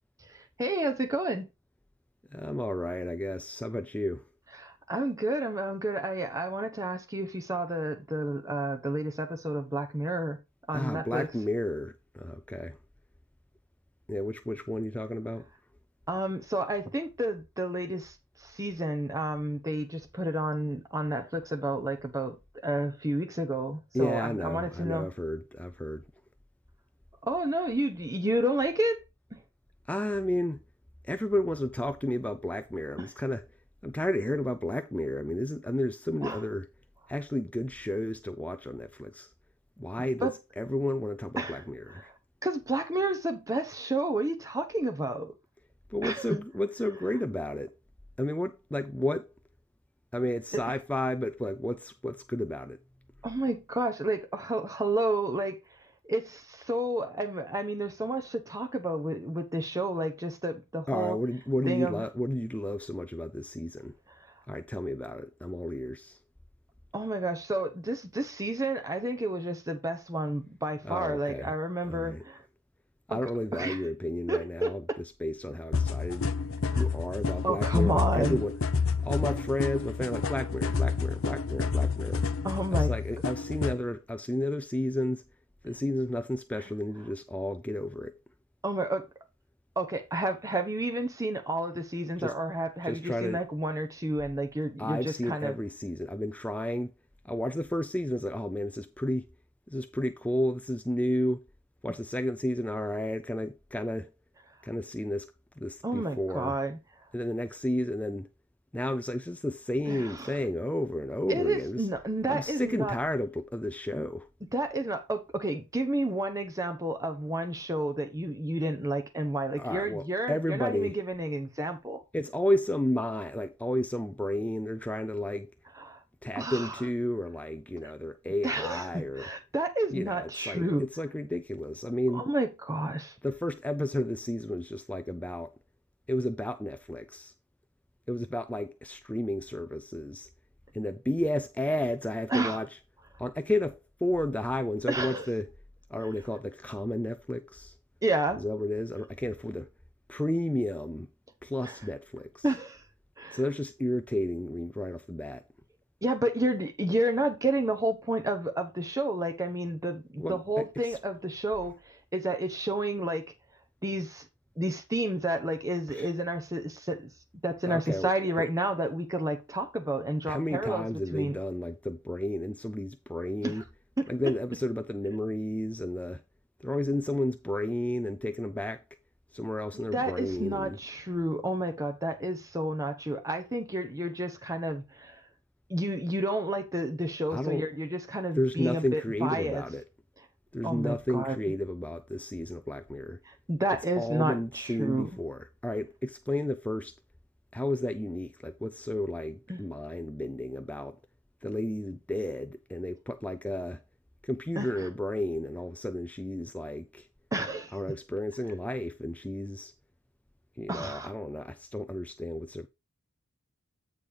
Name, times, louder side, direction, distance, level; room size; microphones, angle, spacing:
voice 1, 0.3-1.5 4.6-10.4 10.7-11.3 16.1-22.4 22.6-25.1 27.2-29.0 29.3-29.4 33.0-33.1 36.2-36.4 40.0-40.3 41.4-41.6 41.9-42.1 42.4-45.3 46.0-46.3 53.2-55.6 56.0-61.2 61.6-62.0 66.9-72.4 73.1-73.2 73.5-73.8 74.3-75.0 76.7-76.8 77.4-78.4 82.4-82.9 88.6-89.0 89.8-95.5 105.8-106.8 109.9-110.3 111.3-113.0 114.5-122.0 125.8-126.0 126.3-126.8 128.4-130.8 132.1-133.1 142.3-142.6 144.9-145.2 148.0-148.4 151.6-151.8 152.4-152.8 153.2-153.4 156.0-163.2 163.8-164.2 164.6-167.1 167.4-171.4 173.4-173.6 174.0-174.1 179.9-185.2 185.7-189.6 190.6-191.4 193.3-195.1 199.5-199.6 204.6-204.9 207.3-207.8 210.7-211.2, right 1 dB, 15° right, 1.0 m, -31 dB
voice 2, 2.3-4.2 10.7-12.8 14.1-15.4 23.9-26.0 29.9-30.6 31.1-33.4 33.8-36.7 37.1-39.3 39.8-42.1 45.9-47.7 48.2-49.3 50.1-52.8 60.9-63.9 64.5-66.2 70.8-71.5 71.9-72.2 73.1-76.3 76.7-78.6 79.0-82.3 82.7-85.2 85.6-88.2 92.2-92.3 92.8-93.4 94.8-96.9 97.2-99.3 99.7-101.4 101.8-104.1 104.6-105.3 105.6-106.6 107.1-108.3 108.7-111.9 112.3-114.3 119.6-121.0 122.1-125.5 126.2-129.3 129.9-132.2 133.2-135.5 136.1-137.3 138.1-140.3 140.7-142.7 143.2-145.5 145.9-147.7 148.4-149.7 150.1-151.1 151.4-152.4 153.3-155.4 160.2-161.0 165.9-166.1 167.7-168.1 170.3-173.6 174.1-176.2 176.6-178.8 179.3-180.8 187.3-187.7 188.4-189.8 190.5-193.2 194.0-196.9 197.5-201.0 201.4-203.8 204.2-207.1 207.7-209.7 210.6-212.7, left 1 dB, 5° left, 0.3 m, -32 dB
sound 1, 75.7-83.8, left 5 dB, 65° left, 0.6 m, -29 dB
8.8 x 3.8 x 5.0 m
head